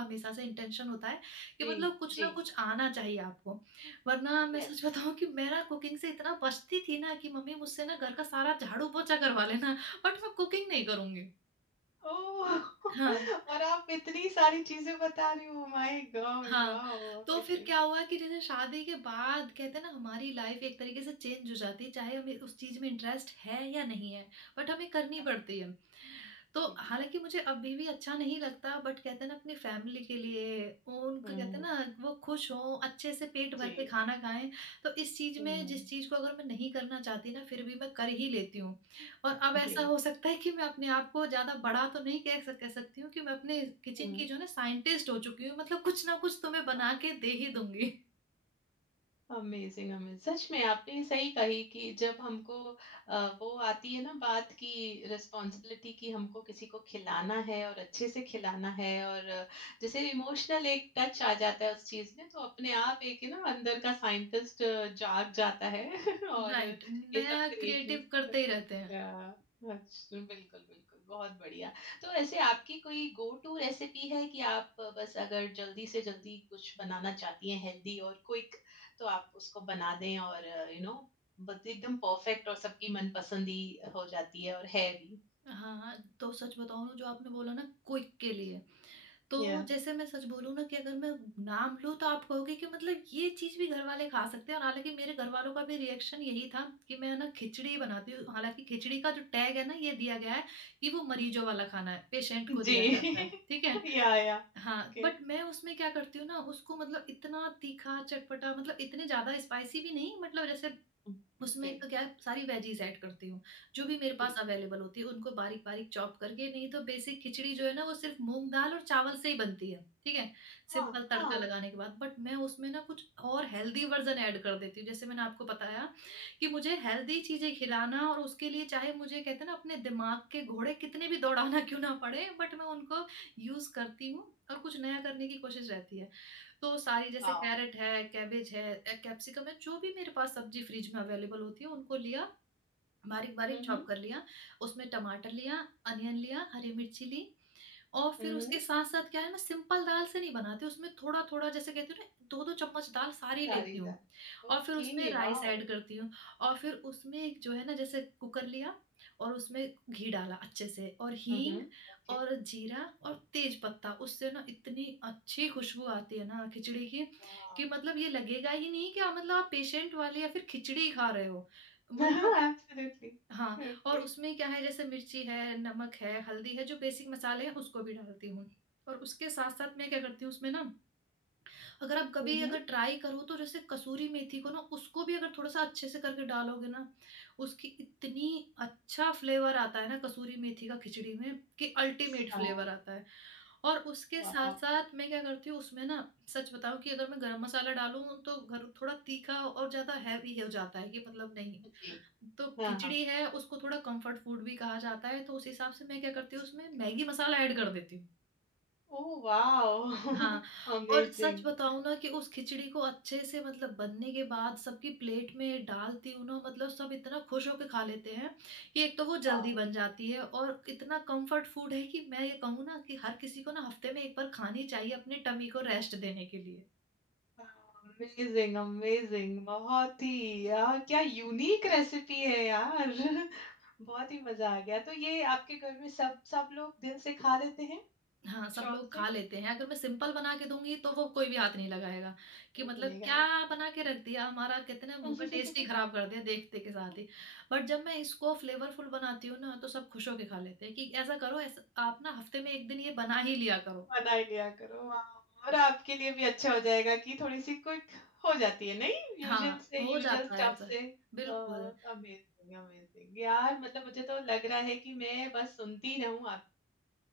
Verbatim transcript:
हमेशा से इंटेंशन होता है कि जी, मतलब कुछ ना जी। कुछ आना चाहिए आपको। वरना मैं सच बताऊँ कि मैं ना कुकिंग से इतना बचती थी ना कि मम्मी मुझसे ना घर का सारा झाड़ू-पोछा करवा लेना, बट मैं कुकिंग नहीं करूँगी। ओह! हाँ। और आप इतनी सारी चीज़ें बता रही हो, माय गॉड! हाँ, वाओ! तो फिर क्या हुआ कि जैसे शादी के बाद कहते हैं ना हमारी लाइफ एक तरीके से चेंज हो जाती है, चाहे हमें उस चीज़ में इंटरेस्ट है या नहीं है, बट हमें करनी पड़ती है। तो जी, जी। हालाँकि मुझे अभी भी अच्छा नहीं लगता, बट कहते हैं ना अपनी फैमिली के लिए, उनको कहते हैं हुँ, ना वो खुश हों, अच्छे से पेट भर के जी। खाना खाएँ, तो इस चीज़ में जिस हुँ, चीज़ को अगर मैं नहीं करना चाहती ना फिर भी मैं कर ही लेती हूँ। और अब ऐसा जी। हो सकता है कि मैं अपने आप को ज़्यादा बड़ा तो नहीं कह सक कह सकती हूँ कि मैं अपने किचन की हुँ। जो है ना साइंटिस्ट हो चुकी हूँ, मतलब कुछ ना कुछ तो मैं बना के दे ही दूँगी। अमेजिंग अमेजिंग, सच में आपने सही कही कि जब हमको अ, वो आती है ना बात की रिस्पॉन्सिबिलिटी कि हमको किसी को खिलाना है और अच्छे से खिलाना है, और अ, जैसे इमोशनल एक टच आ जाता है उस चीज में, तो अपने आप एक ना अंदर का साइंटिस्ट जाग जाता है और राइट, ये सब नया क्रिएटिव क्रिएटिव, करते ही रहते हैं। या, अच्छा, बिल्कुल बिल्कुल, बहुत बढ़िया। तो ऐसे आपकी कोई गो टू रेसिपी है कि आप बस अगर जल्दी से जल्दी कुछ बनाना चाहती हैं हेल्दी और क्विक, तो आप उसको बना दें और यू नो बस एकदम परफेक्ट और सबकी मनपसंदी हो जाती है और है भी? हाँ, तो सच बताऊँ ना जो आपने बोला ना क्विक के लिए, तो या, जैसे मैं सच बोलूँ ना कि अगर मैं नाम लूँ तो आप कहोगे कि मतलब ये चीज़ भी घरवाले खा सकते हैं, और हालाँकि मेरे घरवालों का भी रिएक्शन यही था कि मैं ना खिचड़ी बनाती हूँ। हालाँकि खिचड़ी का जो टैग है ना ये दिया गया है कि वो मरीजों वाला खाना है, पेशेंट को जी। दिया जाता है, ठीक है? या या हाँ, ओके। बट मैं उसमें क्या करती हूँ ना उसको मतलब इतना तीखा, चटपटा, मतलब इतने ज़्यादा स्पाइसी भी नहीं, मतलब जैसे उसमें जी, एक तो क्या है सारी वेजीज़ ऐड करती हूँ, जो भी मेरे पास जी। अवेलेबल होती है उनको बारीक-बारीक चॉप करके, नहीं तो बेसिक खिचड़ी जो है ना वो सिर्फ़ मूँग दाल और चावल से ही बनती है, ठीक है? हाँ, सिंपल तड़का हाँ। लगाने के बाद, बट मैं उसमें ना कुछ और हेल्दी वर्ज़न ऐड कर देती हूँ। जैसे मैंने आपको बताया कि मुझे हेल्दी चीज़ें खिलाना, और उसके लिए चाहे मुझे कहते हैं ना अपने दिमाग के घोड़े कितने भी दौड़ाना क्यों ना पड़े, बट मैं उनको यूज़ करती हूँ और कुछ नया करने की कोशिश रहती है। तो सारी जैसे वाओ! कैरट है, कैबेज है, अ, कैप्सिकम है, जो भी मेरे पास सब्ज़ी फ्रिज में अवेलेबल होती है उनको लिया, बारीक-बारीक हुँ, चॉप हुँ। कर लिया, उसमें टमाटर लिया, अनियन लिया, हरी मिर्ची ली, और फिर उसके हुँ, साथ-साथ क्या है मैं सिंपल दाल से नहीं बनाती, उसमें थोड़ा-थोड़ा जैसे कहती हूँ ना दो दो चम्मच दाल सारी लेती हूँ, सारीदा। और फिर उसमें ओके, राइस वाओ! ऐड करती हूँ, और फिर उसमें एक जो है ना जैसे कुकर लिया और उसमें घी डाला अच्छे से, और हुँ, हींग हुँ। ओके। और जीरा और तेज पत्ता, उससे ना इतनी अच्छी खुशबू आती है ना खिचड़ी की कि वाओ! मतलब ये लगेगा ही नहीं कि आप मतलब आप पेशेंट वाले या फिर खिचड़ी खा रहे हो। मतलब एब्सोल्युटली। हाँ, और ओके। उसमें क्या है जैसे मिर्ची है, नमक है, हल्दी है, जो बेसिक मसाले हैं उसको भी डालती हूँ। और उसके साथ-साथ मैं क्या करती हूँ उसमें ना, अगर आप हुँ, कभी हुँ। अगर ट्राई करो तो जैसे कसूरी मेथी को ना उसको भी अगर थोड़ा-सा अच्छे से करके डालोगे ना, उसकी इतनी अच्छा फ्लेवर आता है ना कसूरी मेथी का खिचड़ी में कि अल्टीमेट हाँ, फ्लेवर आता है। और उसके वाओ! साथ-साथ मैं क्या करती हूँ उसमें ना, सच बताऊँ कि अगर मैं गरम मसाला डालूँ तो घर थोड़ा तीखा और ज़्यादा हेवी हो जाता है कि मतलब नहीं। जी। तो हाँ, हाँ। खिचड़ी है उसको थोड़ा कम्फर्ट फूड भी कहा जाता है, तो उस हिसाब से मैं क्या करती हूँ उसमें मैगी मसाला ऐड कर देती हूँ। Oh wow! हाँ, और सच अमेज़िंग। बताऊँ ना कि उस खिचड़ी को अच्छे से मतलब बनने के बाद सबकी प्लेट में डालती हूँ ना, मतलब सब इतना खुश होके खा लेते हैं कि एक तो वो जल्दी वाओ! बन जाती है और इतना कम्फर्ट फूड है कि मैं ये कहूँ ना कि हर किसी को ना हफ्ते में एक बार खानी चाहिए अपने टमी को रेस्ट देने के लिए। अमेज़िंग, अमेज़िंग, बहुत ही यार क्या यूनिक रेसिपी है यार। बहुत ही मज़ा आ गया। तो ये आपके घर में सब सब लोग दिल से खा लेते हैं? हाँ, सब शौक लोग से? खा लेते हैं। अगर मैं सिंपल बना के दूँगी तो वो कोई भी हाथ नहीं लगाएगा कि मतलब क्या मिलेगा। बना के रख दिया, हमारा कहते हैं ना मुँह का टेस्ट ही खराब कर दिया देखते के साथ ही। बट जब मैं इसको फ्लेवरफुल बनाती हूँ ना, तो सब खुश होके खा लेते हैं कि ऐसा करो, ऐसा आप ना हफ्ते में एक दिन ये बना ही लिया करो। बना ही लिया करो, वाह! और आपके लिए भी अच्छा हो जाएगा कि थोड़ी-सी क्विक हो जाती है, नहीं? यूजुअल हाँ, से हो यूजुअल जाता है स्टफ ऐसा। से। अ, बिल्कुल। Amazing, amazing. यार मतलब मुझे तो लग रहा है कि मैं बस सुनती रहूँ आप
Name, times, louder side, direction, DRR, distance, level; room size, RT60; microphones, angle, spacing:
voice 1, 0.0-11.3 12.9-13.3 16.4-47.9 66.4-68.9 85.5-104.0 104.6-110.8 111.4-122.8 123.2-142.3 143.0-147.3 147.6-152.0 152.3-158.7 159.0-172.3 173.3-178.4 178.9-180.7 181.5-187.7 188.0-202.0 202.4-208.0 210.1-226.6 238.2-251.5 251.8-253.9 259.2-260.5 261.1-261.7, right 4 dB, 90° right, 6 dB, 0.5 m, -37 dB
voice 2, 12.0-17.2 26.7-26.8 31.2-31.7 33.6-33.8 35.4-35.9 39.7-39.8 44.0-44.2 49.3-66.7 67.1-67.2 67.6-68.0 68.9-69.3 69.6-81.0 81.4-85.2 89.4-89.7 102.5-103.3 103.7-104.4 105.0-105.1 111.1-111.2 111.6-111.8 114.2-114.3 120.7-121.4 137.2-137.5 143.5-143.8 148.2-148.6 153.4-153.9 154.4-155.6 161.3-161.7 162.1-162.2 167.2-167.6 172.0-173.1 173.6-173.7 182.2-182.6 192.3-192.6 194.2-194.6 201.8-202.0 202.6-202.9 208.9-210.4 210.7-211.4 219.3-219.5 227.4-227.5 227.8-237.8 238.5-239.0 242.6-243.2 245.0-245.4 253.9-260.9 261.3-266.4, left 1 dB, 30° left, 1 dB, 0.6 m, -35 dB
2.4 x 2.2 x 2.8 m, 0.25 s
head